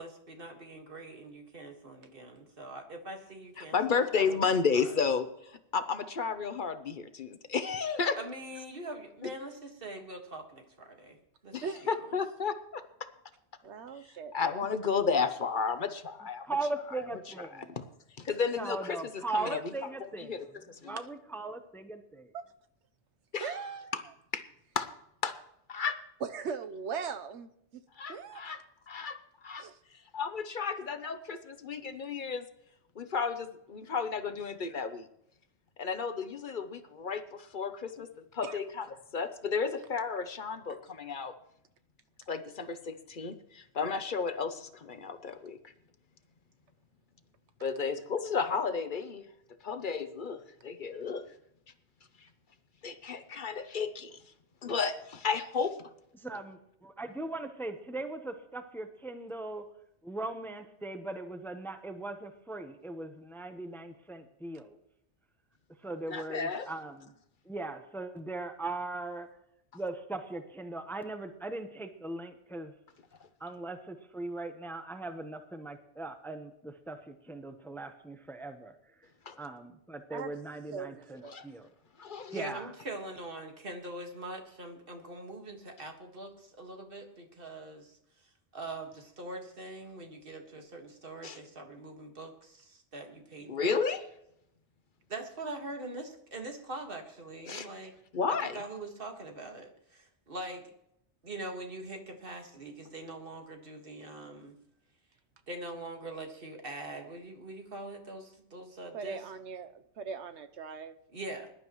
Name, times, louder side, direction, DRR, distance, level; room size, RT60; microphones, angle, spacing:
voice 1, 0.0-4.4 4.7-4.9 8.2-11.2 11.4-11.6 11.8-11.9 82.3-88.0 88.5-93.8 95.1-97.9 98.3-100.7 101.2-104.5 105.5-109.2 111.1-111.5, right 2 dB, 50° right, 3 dB, 1.9 m, -43 dB
voice 2, 3.6-8.2 9.2-9.3 11.5-12.8 14.3-16.5 16.9-17.1 17.5-17.8 18.2-19.7 20.2-21.0 23.3-23.5 23.9-24.0 24.3-24.4 24.8-24.9 25.2-25.3 25.7-26.0 28.0-28.6 28.9-32.5 33.0-35.1 35.8-41.3 42.3-45.7 47.6-49.3 49.6-51.3 52.2-52.3 52.8-54.3 54.6-55.9 66.1-66.7 79.3-79.4 81.3-81.5 82.0-82.4 91.2-91.4 93.5-94.0 97.5-97.7 98.1-98.6, left 5 dB, 50° left, 11 dB, 0.9 m, -33 dB
voice 3, 13.6-14.3 19.5-19.6 22.3-22.4 23.4-23.9 26.2-27.5 28.1-28.4 29.6-29.8 38.4-38.6 80.1-80.3 80.7-81.3 93.4-93.5 108.9-111.0, right 6 dB, 80° right, 9 dB, 1.1 m, -39 dB
voice 4, 16.4-17.7 18.6-20.4 20.8-22.3 56.2-59.6 60.0-64.8 65.8-67.1 67.4-69.3 69.7-72.7 73.4-78.7 79.4-81.7 82.3-82.7, right 2 dB, ahead, 7 dB, 0.8 m, -39 dB
20.5 x 11.5 x 3.1 m, 0.76 s
omnidirectional pair, 1.2 m